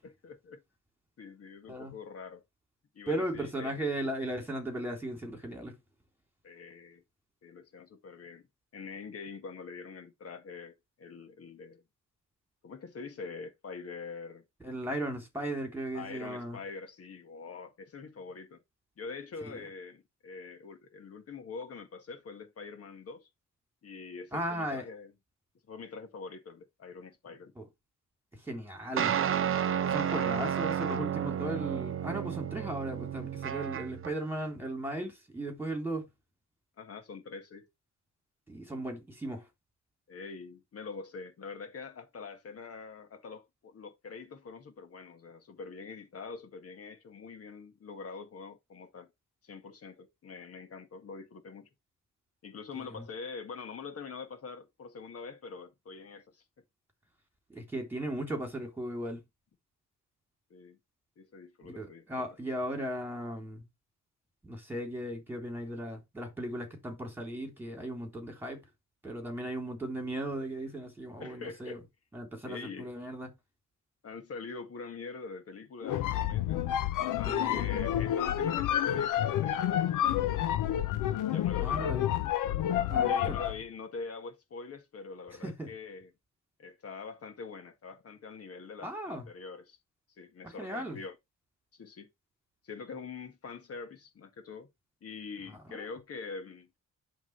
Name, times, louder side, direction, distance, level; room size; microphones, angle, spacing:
voice 1, 0.0-0.6 1.2-2.4 2.9-3.8 6.4-7.0 7.4-8.4 8.7-11.8 12.6-14.4 15.9-18.6 19.0-23.3 23.8-25.1 25.7-27.5 29.9-30.4 36.8-37.7 40.1-49.1 49.4-51.7 52.4-56.4 60.5-60.8 61.2-62.3 71.2-71.8 72.4-72.9 74.0-76.6 77.2-80.5 81.3-81.9 83.1-86.1 86.6-89.8 90.2-91.1 91.7-92.1 92.6-94.7 95.0-96.7, left 4 dB, 50° left, 1.8 m, -44 dB
voice 2, 3.1-5.7 14.6-16.6 19.5-19.6 24.3-24.8 27.6-27.7 28.4-29.1 29.9-36.1 38.5-39.4 52.7-53.0 57.5-59.2 61.6-63.6 64.4-68.6 69.0-71.8 72.1-73.3 77.2-77.6 81.6-82.1 82.7-83.2 85.4-85.7 88.8-89.2 90.4-91.0, right 1 dB, 5° right, 3.5 m, -36 dB
sound 1, 29.0-34.1, right 9 dB, 45° right, 0.8 m, -31 dB
sound 2, 75.8-83.6, left 11 dB, 90° left, 0.8 m, -29 dB
10.5 x 3.8 x 3.3 m
cardioid pair, 110°, 31 cm